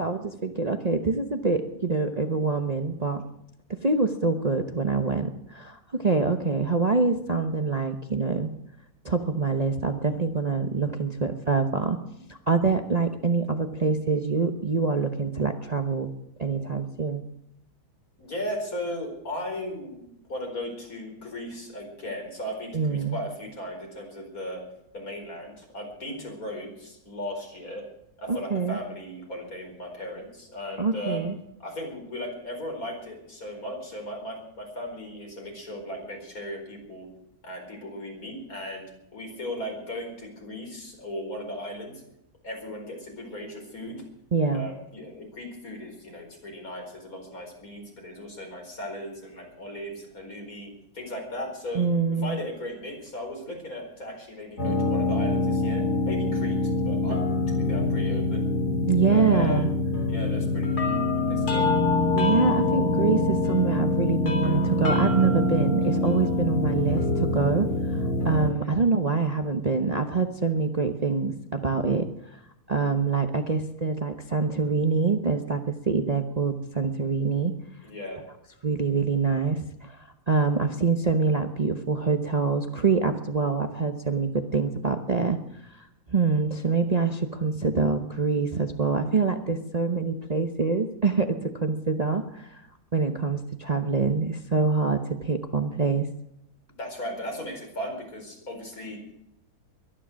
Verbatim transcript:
I was just thinking, okay, this is a bit, you know, overwhelming, but the food was still good when I went. Okay, okay, Hawaii is sounding like, you know, top of my list. I'm definitely gonna look into it further. Are there like any other places you you are looking to like travel anytime soon? Yeah, so I want to go to Greece again. So I've been to Greece Mm. quite a few times in terms of the the mainland. I've been to Rhodes last year uh, for like a Okay, family holiday with my parents, and um, okay. I think we like everyone liked it so much. So my, my my family is a mixture of like vegetarian people and people who eat meat, and we feel like going to Greece or one of the islands, everyone gets a good range of food. Yeah. Um, yeah, Greek food is, you know, it's really nice. There's a lot of nice meats, but there's also nice salads and like olives, halloumi, things like that. So we find Mm. it a great mix. So I was looking at to actually maybe go to one of the islands this year, maybe Crete, but I'm, to be fair, I'm pretty open. But Yeah. um, yeah, that's pretty good place to go. Yeah, I think Greece is somewhere I've really been wanting to go. I've never been. It's always been on my list to go. Um, I don't know why I haven't been. I've heard so many great things about it. Um, like I guess there's like Santorini. There's like a city there called Santorini. Yeah. That looks really, really nice. Um, I've seen so many like beautiful hotels. Crete as well. I've heard so many good things about there. Hmm, so maybe I should consider Greece as well. I feel like there's so many places to consider when it comes to traveling. It's so hard to pick one place. That's right, but that's what makes it fun because obviously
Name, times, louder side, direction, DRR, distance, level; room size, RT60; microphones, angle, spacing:
voice 1, 0.0-3.2 3.7-8.5 9.0-12.0 12.3-16.1 16.4-17.2 22.7-23.2 28.3-28.8 30.8-31.4 44.3-44.6 51.7-52.4 58.9-59.7 62.1-72.4 72.7-77.5 78.6-92.7 92.9-96.1, right 4 dB, 30° right, 6 dB, 0.9 m, -25 dB
voice 2, 18.2-24.6 24.9-27.8 28.2-31.3 31.6-37.1 37.4-38.9 39.1-42.0 42.4-44.0 44.5-56.6 56.8-57.2 57.5-58.4 59.1-59.7 60.1-60.7 61.3-61.7 68.6-68.7 77.8-78.2 96.8-99.0, left 1 dB, 65° left, 2 dB, 5.0 m, -36 dB
sound 1, 54.6-68.5, left 2 dB, 85° left, 3.8 m, -25 dB
22.5 x 10.0 x 6.3 m, 0.81 s
omnidirectional pair, 1.6 m